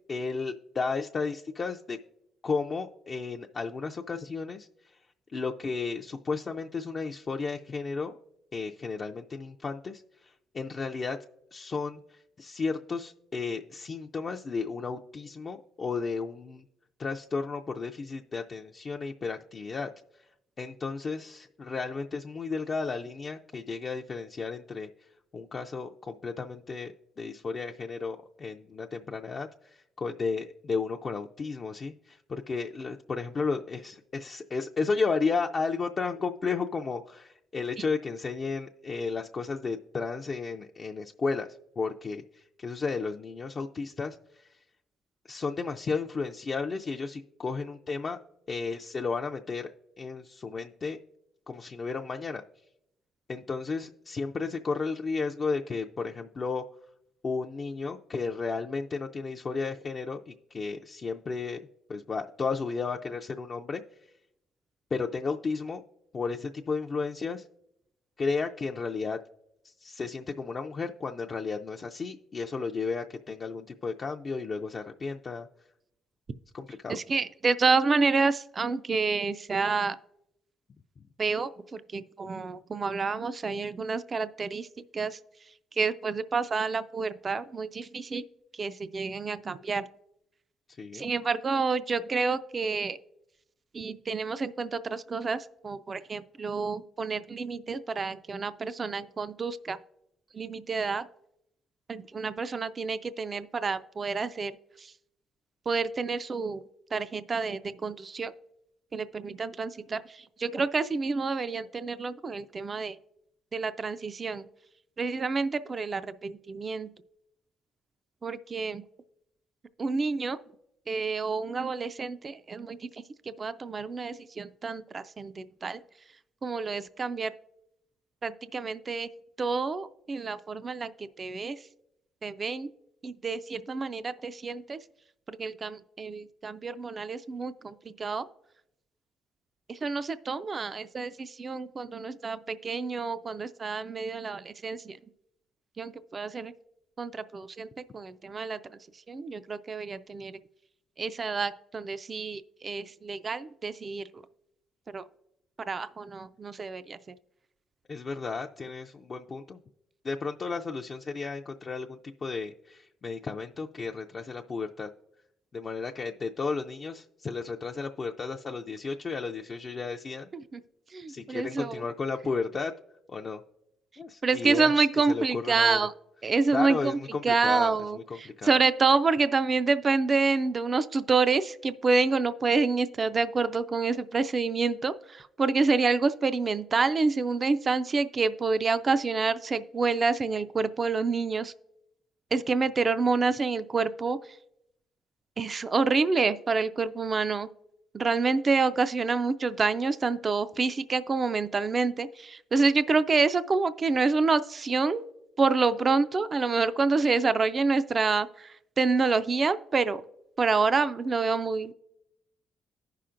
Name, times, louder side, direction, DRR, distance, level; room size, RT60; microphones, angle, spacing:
voice 1, 0.1-2.0 2.4-5.0 5.3-8.2 8.5-11.2 11.5-16.6 17.0-19.9 20.6-24.9 25.3-44.6 45.3-48.2 48.5-49.7 50.0-51.0 51.5-52.4 53.3-56.6 57.2-61.6 61.9-63.8 64.9-65.8 66.1-67.4 68.2-69.2 69.6-75.5 76.5-77.0 90.8-91.1 157.9-159.6 160.0-164.9 165.5-170.3 171.1-172.7 173.1-173.4 174.0-175.8 176.5-178.6, left 4 dB, 40° left, 2 dB, 0.4 m, -33 dB
voice 2, 76.9-80.0 81.2-84.7 84.9-85.2 85.8-88.2 88.6-89.9 90.9-93.0 93.7-99.8 100.3-101.0 101.9-104.5 104.8-104.9 105.7-106.6 106.9-108.3 108.9-113.0 113.5-114.5 115.0-116.9 118.2-118.8 119.8-120.4 120.9-122.8 123.4-125.8 126.4-127.3 128.2-129.1 129.4-131.6 132.2-132.7 133.0-134.8 135.3-138.2 139.7-144.9 145.8-146.5 147.0-148.8 149.1-150.4 151.0-154.1 154.9-155.0 155.7-157.0 170.5-170.6 170.9-171.8 174.2-175.9 176.2-191.5 192.3-194.2 195.4-197.5 197.9-205.0 205.4-210.0 210.4-211.7, right 4 dB, 40° right, 13 dB, 0.3 m, -28 dB
14.5 x 5.7 x 2.5 m, 0.80 s
cardioid pair, 90°, 0 cm